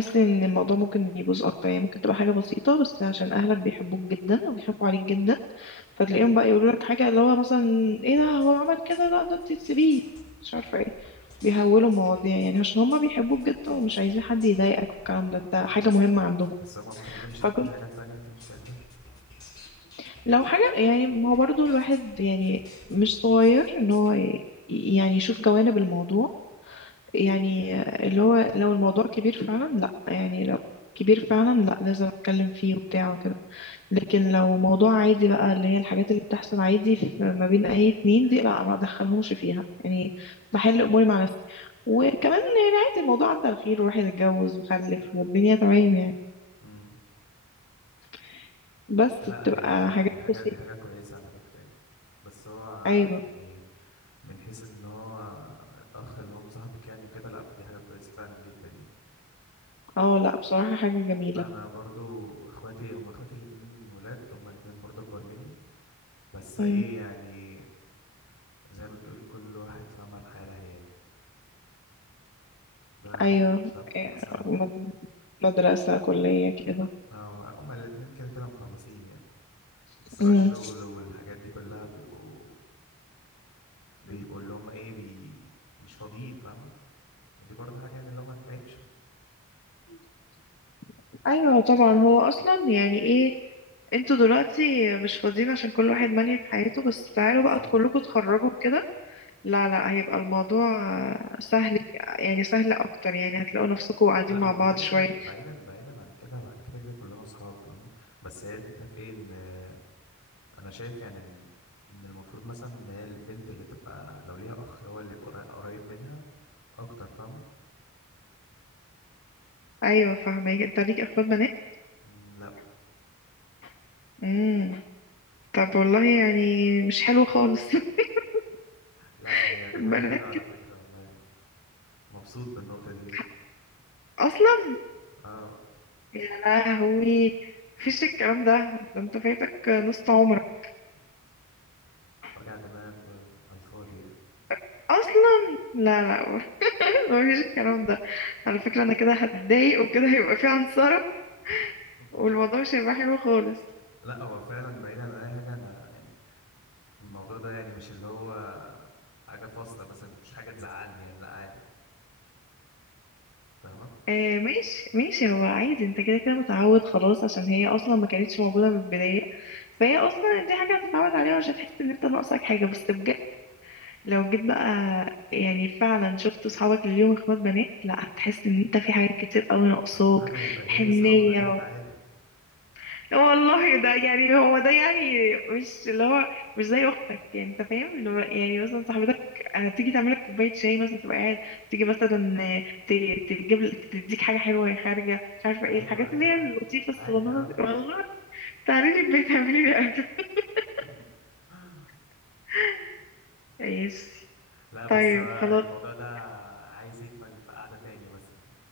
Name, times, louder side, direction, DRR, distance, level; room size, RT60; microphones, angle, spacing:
voice 1, 0.0-10.0 10.4-11.1 11.4-16.5 17.1-17.7 20.0-22.6 22.9-24.4 24.7-26.3 26.7-30.6 30.9-46.1 48.2-48.5 48.9-49.1 49.4-50.4 52.8-53.2 60.0-61.4 66.6-66.8 73.2-74.1 74.4-74.9 75.4-76.9 80.2-80.5 91.2-93.3 93.9-97.9 98.1-98.8 99.1-101.8 102.1-105.1 119.8-121.5 124.2-124.8 125.5-127.8 129.3-130.2 133.1-133.2 134.2-134.8 136.1-137.5 137.8-140.4 142.2-142.3 144.9-151.0 151.4-151.7 152.1-153.6 164.1-173.1 173.6-175.0 175.3-181.6 182.8-195.2 195.4-198.0 198.3-200.0 202.5-202.8 203.6-204.2 204.9-205.6, left 3 dB, 55° left, 4 dB, 1.4 m, -23 dB
sound 1, 8.2-24.1, left 3 dB, 20° left, 6.8 m, -51 dB
voice 2, 15.6-15.9 16.6-18.8 46.6-47.0 49.2-51.7 52.2-58.9 61.3-65.6 66.3-67.7 68.7-70.9 73.0-73.4 73.7-74.7 77.1-79.2 80.1-82.5 84.0-85.5 85.8-86.7 87.4-88.8 97.5-97.7 104.3-109.8 110.6-111.5 111.9-116.2 116.7-117.4 122.0-122.5 129.0-131.2 132.1-133.2 135.2-135.5 142.3-144.1 152.1-152.3 154.0-156.4 157.0-158.8 159.3-161.6 163.6-163.9 179.9-181.9 195.7-196.5 197.0-197.6 200.8-201.1 201.5-201.9 204.5-208.5, left 1 dB, 85° left, -1 dB, 4.7 m, -42 dB
24.5 x 20.0 x 9.3 m, 1.1 s
head